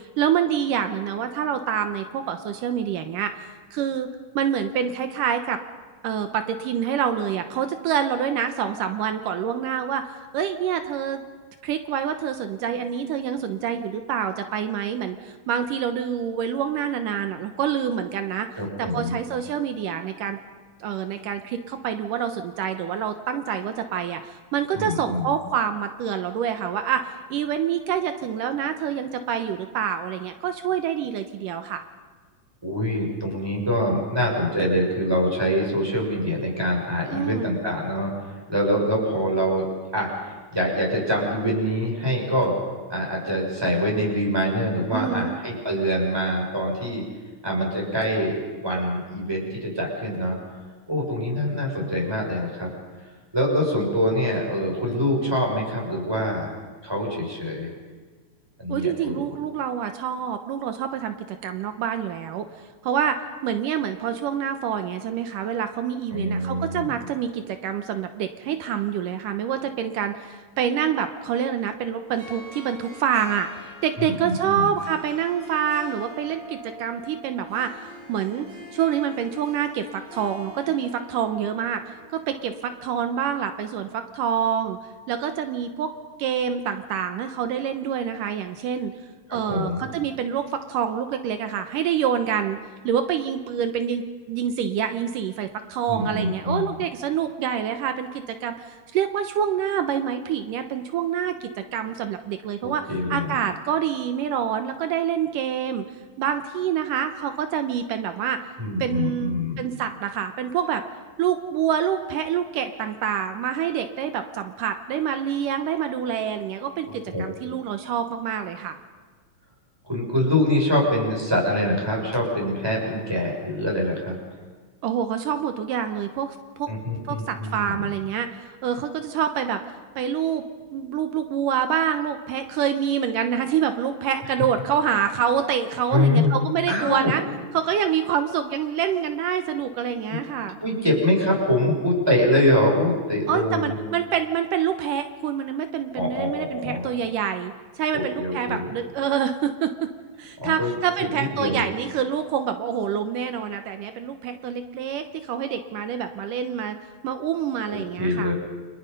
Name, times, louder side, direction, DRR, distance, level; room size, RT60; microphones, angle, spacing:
voice 1, 0.2-4.1 4.4-5.6 6.0-11.2 11.6-18.5 18.8-20.4 20.8-31.8 37.1-37.5 44.9-45.4 58.7-62.5 62.8-81.8 82.1-84.8 85.1-85.9 86.2-88.9 89.3-92.6 92.8-94.0 94.3-105.9 106.2-108.4 108.8-110.8 111.2-118.8 124.8-126.7 127.1-130.4 130.7-137.2 137.5-140.6 143.3-149.9 150.2-156.8 157.0-158.3, right 9 dB, 80° right, 7 dB, 2.7 m, -26 dB
voice 2, 18.6-19.2 24.7-25.3 32.6-39.7 39.9-42.5 42.9-47.0 47.4-50.4 50.9-52.7 53.3-56.5 56.8-57.7 58.6-59.3 66.1-66.9 74.0-74.7 89.3-89.9 95.9-96.7 102.6-103.4 108.6-109.6 116.9-117.2 119.8-124.2 126.7-127.8 135.9-136.3 136.7-137.1 140.1-140.2 140.6-143.7 146.0-146.9 147.9-148.7 150.4-150.7 151.0-151.6 157.7-158.3, left 1 dB, 5° right, -1 dB, 6.7 m, -24 dB
Harp, 72.0-82.4, equal, 55° right, 5.4 m, -44 dB
30.0 x 26.0 x 5.4 m, 1.5 s
omnidirectional pair, 3.7 m